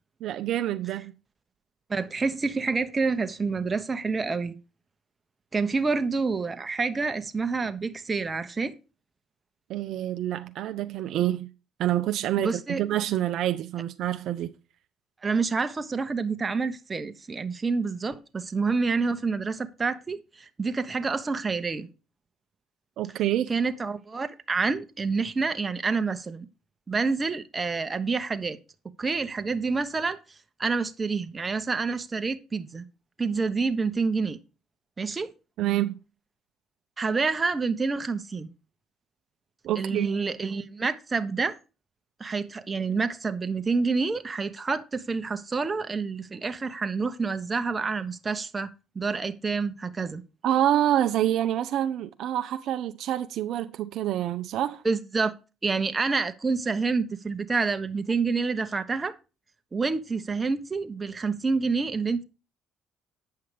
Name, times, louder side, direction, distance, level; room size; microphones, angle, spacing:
voice 1, 0.2-1.1 9.7-11.5 11.8-14.5 23.0-23.5 35.6-35.9 39.6-40.1 50.4-54.8, right 12 dB, 70° right, 0.5 m, -27 dB
voice 2, 1.9-4.6 5.5-8.8 12.4-12.8 15.2-21.9 23.5-26.5 26.9-28.6 29.0-30.2 30.6-32.9 33.2-34.4 35.0-35.3 37.0-38.5 39.8-41.6 42.2-48.7 48.9-50.2 54.8-55.3 55.6-59.1 59.7-62.2, right 4 dB, 30° right, 0.9 m, -28 dB
8.7 x 5.7 x 4.9 m
supercardioid pair, 75°, 0 cm